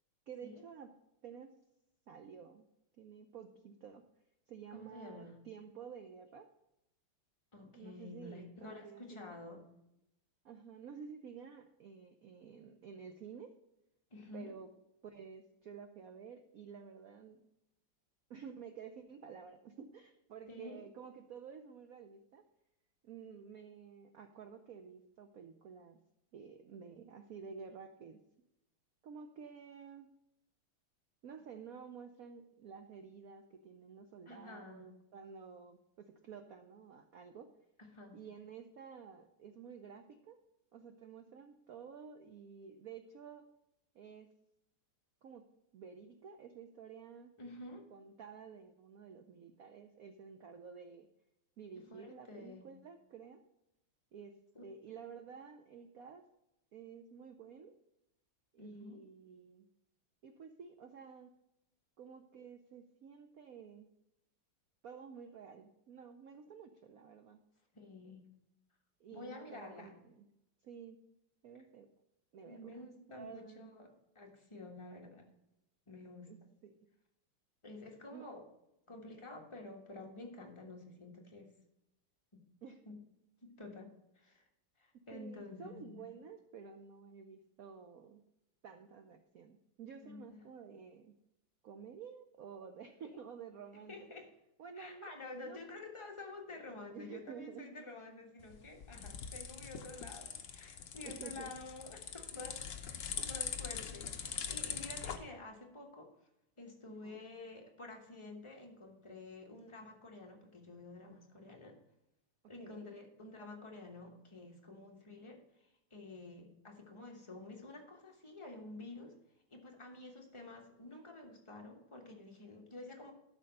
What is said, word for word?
que de hecho Sí. apenas salió, tiene poquito. Se ¿Cómo se llama llama? Tiempo de Guerra. Ok, No sé no la, he- si no la he también siga, escuchado. ajá, no sé si siga eh, en, en el cine, Ujú. pero pues yo la fui a ver y la verdad me quedé sin palabras, porque Sí. como que todo es muy realista. Mm, Me acuerdo que he visto películas eh, de así de guerra que es como que, no sé, no muestran las heridas que tienen los soldados Ajá, cuando pues explota, ¿no? A- Algo. ajá. Y en esta es muy gráfica, o sea, te muestran todo y de hecho es como verídica, es la historia Ujú. contada de uno de los militares. Él se encargó de Qué dirigir la fuerte. película, creo. Este, y la verdad, el cast es muy bueno Ujú. y, y pues sí, o sea, como que se siente todo muy real. No, me gusta mucho, la verdad. Sí. Voy a Y te la mirarla. recomiendo. Sí, debes de, de Me verla, gusta la verdad. mucho acción, la verdad. Me gusta. Sí. Es, es Mm, como complicado, pero, pero a mí me encanta, no sé, siento que es total. Sí, son Entonces, buenas, pero no he visto tantas de acción. Yo soy más como de comedia o de, o de romance. Bueno, no, ah, no, no, yo no. creo que todos somos de romance. Yo también soy de romance, sino que, ajá, tengo mi otro lado, mi otro lado más, más fuerte. Y, y mírate que hace poco Ajá, estuve, por accidente, encontré un drama coreano, porque yo veo dramas coreanos. ok. Encontré un drama coreano que es como un thriller, eh, así como de zombies, una cosa así, había un virus. Y pues a mí esos temas nunca me gustaron, porque yo dije, yo decía como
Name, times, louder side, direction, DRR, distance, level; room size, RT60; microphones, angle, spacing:
voice 1, 0.3-0.9 1.2-1.5 2.1-2.7 2.9-4.0 4.5-6.5 7.7-9.4 10.4-13.5 14.3-14.7 15.0-17.5 18.3-22.4 23.0-26.0 26.3-28.2 29.0-30.1 31.2-37.5 38.1-40.4 40.7-43.5 43.9-44.3 45.2-45.4 45.7-47.3 47.9-51.1 51.6-53.4 54.1-54.4 54.6-56.2 56.7-57.7 58.5-59.7 60.2-61.3 62.0-63.9 64.8-67.4 69.0-70.3 70.6-71.0 71.4-71.9 72.3-73.7 76.3-76.7 78.1-78.3 82.6-82.8 85.1-88.2 88.6-91.2 91.6-94.1 94.6-95.6 96.9-97.9 101.0-101.6 107.0-107.2 112.6-112.9, right 6 dB, 90° right, 7 dB, 0.7 m, -51 dB
voice 2, 4.7-5.4 7.5-9.7 14.1-14.5 20.5-20.8 34.2-34.9 37.8-38.2 47.4-47.9 51.9-52.7 54.5-54.7 58.6-59.0 67.7-68.3 69.1-70.0 72.4-75.3 75.9-76.3 77.6-78.5 78.9-81.5 82.3-82.4 82.8-83.0 83.4-84.5 84.8-86.1 90.0-90.5 93.0-93.2 93.9-94.3 94.8-106.1 106.6-111.8 112.5-119.1 119.5-123.1, left 2 dB, 15° left, 1 dB, 1.3 m, -50 dB
sound 1, 98.4-105.2, left 7 dB, 65° left, 0.8 m, -42 dB
12.0 x 5.1 x 5.2 m, 0.85 s
omnidirectional pair, 2.4 m